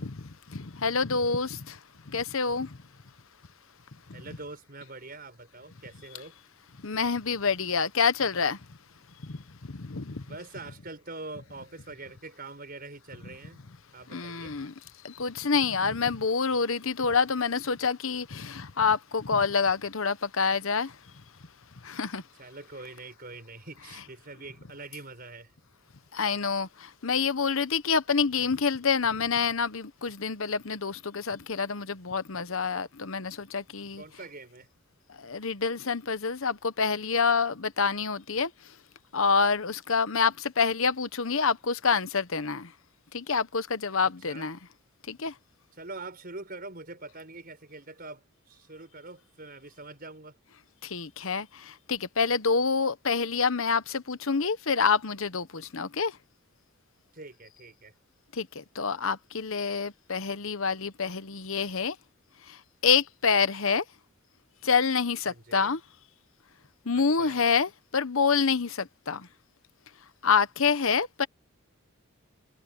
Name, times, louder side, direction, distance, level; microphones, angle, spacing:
voice 1, 0.0-1.8 2.1-2.8 4.1-4.2 6.8-8.6 9.2-10.2 14.1-14.7 15.0-20.9 21.8-22.2 26.1-34.0 35.2-38.5 39.1-42.7 43.1-44.6 45.1-45.3 50.8-56.2 58.3-62.0 62.5-63.8 64.6-65.8 66.9-69.3 70.2-71.3, left 5 dB, 65° left, 1.0 m, -27 dB
voice 2, 4.1-6.4 10.2-13.6 13.9-14.6 22.4-25.5 34.0-34.7 44.0-44.5 45.8-50.4 57.1-57.9 65.3-65.7 66.9-67.4, right 3 dB, 40° right, 5.9 m, -44 dB
head